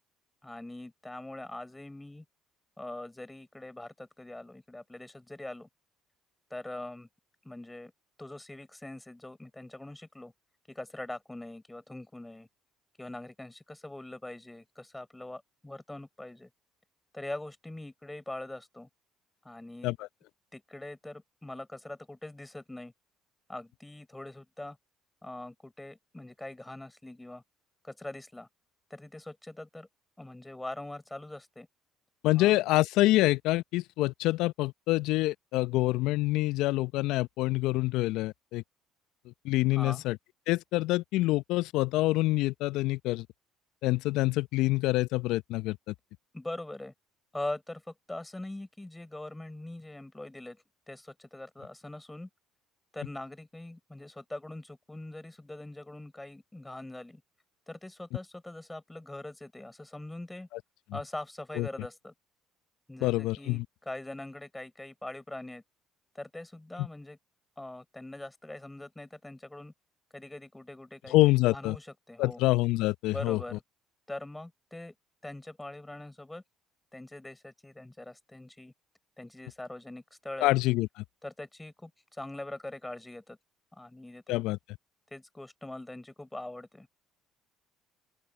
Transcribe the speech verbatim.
आणि त्यामुळे आजही मी अ, जरी इकडे भारतात कधी आलो, इकडे आपल्या देशात जरी आलो, तर अ, म्हणजे तो जो सिव्हिक सेन्स आहे, जो मी त्यांच्याकडून शिकलो, की कचरा टाकू नये किंवा थुंकू नये किंवा नागरिकांशी कसं बोललं पाहिजे, कसं आपलं वा वर्तवणूक पाहिजे. तर या गोष्टी मी इकडेही पाळत असतो आणि क्या बात है! तिकडे तर मला कचरा तर कुठेच दिसत नाही. अगदी थोडेसुद्धा अ, कुठे म्हणजे काही घाण असली किंवा कचरा दिसला, तर तिथे स्वच्छता तर म्हणजे वारंवार चालूच असते. म्हणजे अ, असंही आहे का, की स्वच्छता फक्त जे अ, गव्हर्नमेंटनी ज्या लोकांना अपॉइंट करून ठेवलंय, एक हां. क्लीनलीनेससाठी तेच करतात, की लोकं स्वतःवरून येतात आणि करतात. त्यांचं त्यांचं क्लीन करायचा प्रयत्न करतात ते? बरोबर आहे. अ, तर फक्त असं नाहीये, की जे गव्हर्नमेंटनी जे एम्प्लॉयी दिलेत, ते स्वच्छता करतात असं नसून, तर नागरिकही म्हणजे स्वतःकडून चुकून जरी सुद्धा त्यांच्याकडून काही घाण झाली, तर ते स्वतः स्वतः जसं आपलं घरच आहे ते, असं समजून ते अच्छा. अ, साफ करत ओके. असतात. जसं बरोबर. हं, की हं. काही जणांकडे काही-काही पाळीव प्राणी आहेत, तर ते सुद्धा म्हणजे अ, त्यांना जास्त काही समजत नाही, तर त्यांच्याकडून कधी-कधी, कुठे-कुठे काही-काही होऊन घाण जातं. होऊ शकते. हो. कचरा होऊन जाते. हो, बरोबर. हो. तर मग ते त्यांच्या पाळीव प्राण्यांसोबत त्यांच्या देशाची, त्यांच्या रस्त्यांची, त्यांची जी सार्वजनिक स्थळ आहेत, काळजी घेतात. तर त्याची खूप चांगल्या प्रकारे काळजी घेतात आणि ते क्या तर बात है! तेच गोष्ट मला त्यांची खूप आवडते.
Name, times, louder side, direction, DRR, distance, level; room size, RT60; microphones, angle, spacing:
voice 1, 0.4-2.3 2.8-5.7 6.5-7.1 7.4-7.9 8.2-10.3 10.7-12.5 13.0-16.5 17.1-18.9 19.4-20.0 20.5-22.9 23.5-24.8 25.2-27.4 27.8-28.5 28.9-29.9 30.2-31.7 32.3-32.5 39.8-40.0 46.3-46.9 47.3-50.6 50.9-52.3 52.9-57.2 57.7-60.5 60.9-62.1 62.9-65.6 66.1-67.2 67.6-69.7 70.1-71.2 71.4-72.4 73.1-73.6 74.1-74.9 75.2-76.4 76.9-78.7 79.2-80.5 81.2-83.4 83.7-84.4 85.1-86.9, left 1 dB, 10° left, 7.0 m, -42 dB
voice 2, 32.2-38.6 39.3-40.2 40.5-43.3 43.8-45.9 61.5-61.7 63.0-63.6 66.8-66.9 71.1-71.8 72.2-73.4 80.4-81.0 84.3-84.6, left 18 dB, 70° left, 0.9 m, -26 dB
open air
hypercardioid pair, 55°, 0 cm